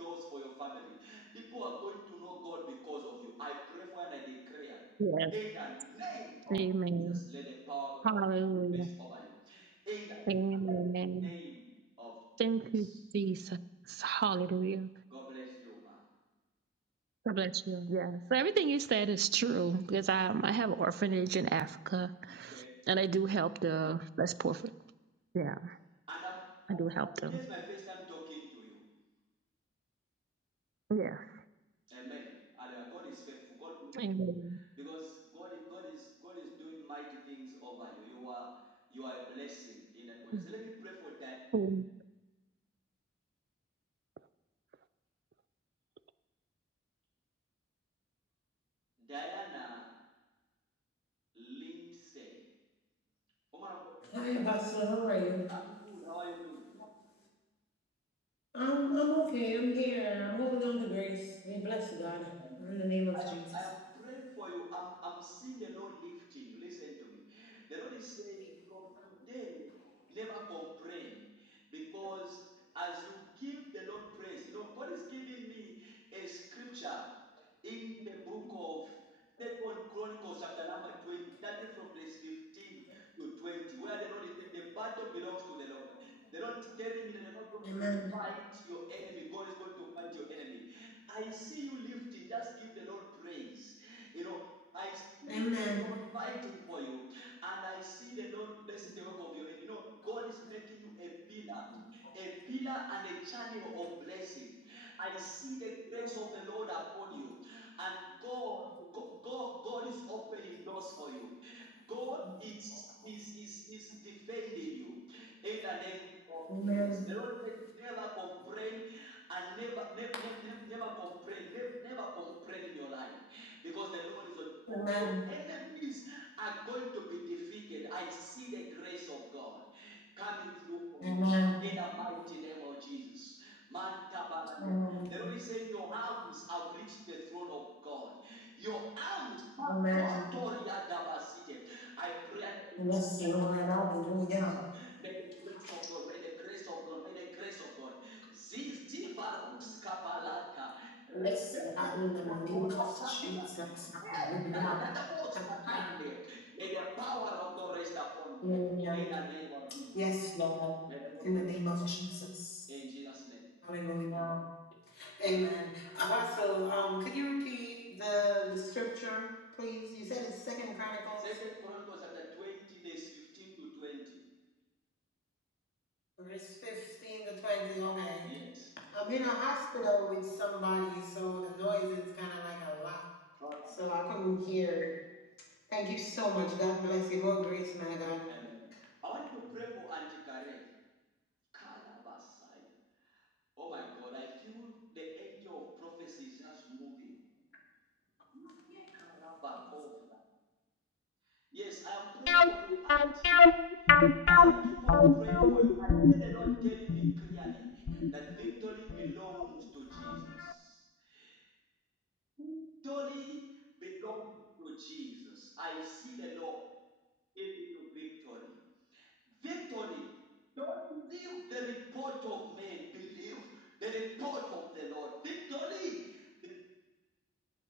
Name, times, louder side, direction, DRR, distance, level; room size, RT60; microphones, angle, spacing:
voice 1, 0.0-4.8 5.3-6.6 6.9-8.0 8.7-10.1 10.7-10.8 11.2-11.7 12.0-12.2 15.1-16.0 22.3-22.7 26.1-26.4 27.3-28.8 31.9-32.3 32.6-33.9 34.8-38.5 38.9-41.3 49.0-49.9 51.3-52.4 53.5-53.8 55.5-56.7 62.4-62.6 63.1-69.7 70.1-72.4 72.7-77.1 77.6-78.9 79.4-87.5 88.1-94.5 94.7-108.7 108.9-112.7 113.0-131.2 131.6-142.6 143.0-143.1 143.8-143.9 144.4-151.9 152.2-158.4 158.9-159.9 160.9-161.5 162.7-163.4 171.2-174.2 178.2-178.7 183.4-183.7 188.3-190.6 191.5-192.6 193.6-197.2 198.3-200.2 201.5-203.4 203.8-210.8 212.4-212.6 212.8-213.4 213.8-214.3 214.6-216.6 217.4-218.6 218.9-219.1 219.4-220.0 220.6-226.0, right 1 dB, 30° right, -7 dB, 4.8 m, -45 dB
voice 2, 5.0-5.3 6.5-7.2 8.0-8.9 10.3-11.3 12.4-12.9 13.1-13.6 13.9-14.9 17.3-24.7 25.3-25.8 26.7-27.4 30.9-31.3 33.9-34.6 40.3-40.5 41.5-41.9, right 5 dB, 55° right, 16 dB, 0.4 m, -32 dB
voice 3, 54.1-55.4 58.5-63.4 68.4-68.5 72.0-72.1 82.9-83.0 87.6-88.1 95.3-95.9 98.8-98.9 101.7-102.2 106.0-106.2 112.7-112.9 116.5-117.0 124.7-125.2 131.0-131.8 134.6-135.1 139.7-140.2 142.8-144.6 145.6-145.8 150.2-150.3 151.1-151.4 151.8-153.4 153.7-153.9 154.2-154.8 155.4-155.9 156.7-156.8 158.4-159.1 159.7-160.7 161.2-162.6 163.6-164.4 164.9-169.3 169.6-171.3 176.2-178.3 178.9-183.0 183.8-184.9 185.7-188.3 198.7-198.9, left 1 dB, 55° left, -2 dB, 2.3 m, -35 dB
sound 1, 202.3-209.1 209.4-209.5 210.1-210.2 210.5-210.6, left 6 dB, 80° left, 0.4 m, -24 dB
18.5 x 8.3 x 4.3 m, 1.1 s
head